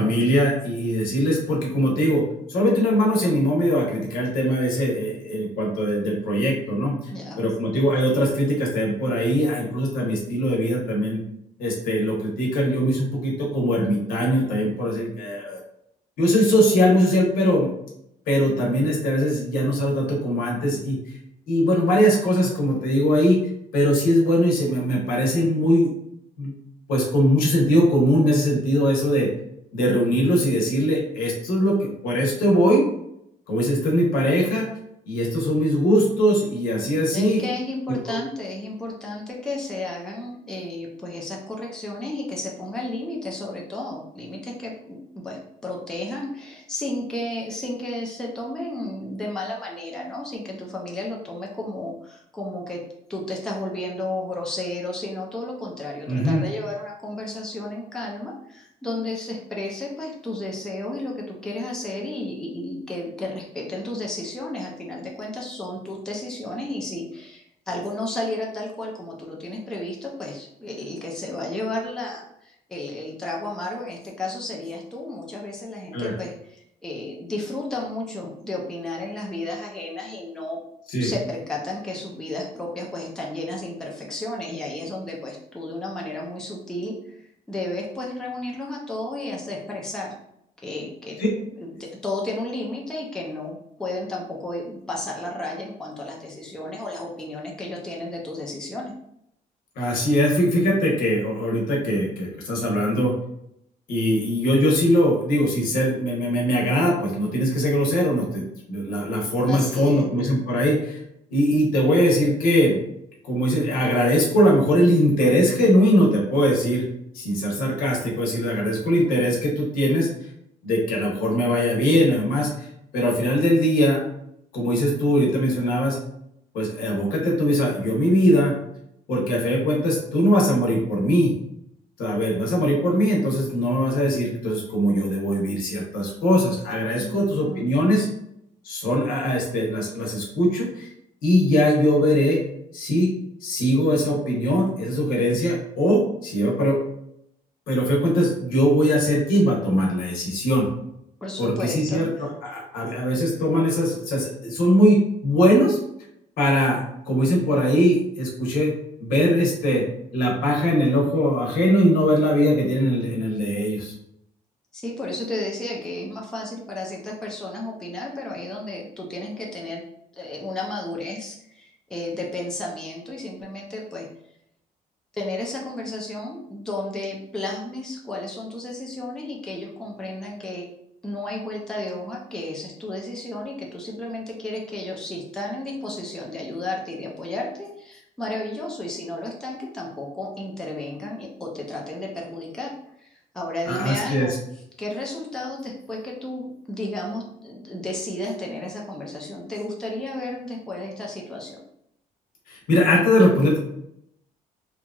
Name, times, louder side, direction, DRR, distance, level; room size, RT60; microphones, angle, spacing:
voice 1, 0.0-7.0 7.4-11.2 11.6-15.6 16.2-17.7 18.3-21.0 21.5-23.4 23.7-25.9 26.4-26.5 26.9-29.3 29.7-32.9 33.5-34.7 35.1-37.4 56.1-56.4 75.9-76.1 80.9-81.1 91.2-91.3 99.8-103.1 103.9-108.4 108.7-111.0 111.3-112.8 113.2-116.8 117.1-120.1 120.6-122.7 122.9-124.0 124.5-126.0 126.5-128.5 129.1-131.3 132.0-138.1 138.6-140.9 141.2-142.4 142.7-143.1 143.4-146.8 147.7-150.7 151.4-155.8 156.4-156.8 157.1-158.7 159.0-159.8 160.1-163.9 193.7-194.3 202.5-203.6, equal, 75° left, -2 dB, 1.0 m, -21 dB
voice 2, 7.1-7.4 37.1-52.8 53.1-80.6 81.0-90.2 90.6-91.2 91.6-98.9 109.5-110.1 137.0-137.7 151.2-152.1 164.7-169.8 170.2-174.1 175.2-180.7 181.0-192.7 193.0-194.3 194.8-201.6, left 2 dB, 5° left, -3 dB, 0.4 m, -32 dB
2.8 x 2.5 x 2.2 m, 0.75 s
cardioid pair, 160°, 15 cm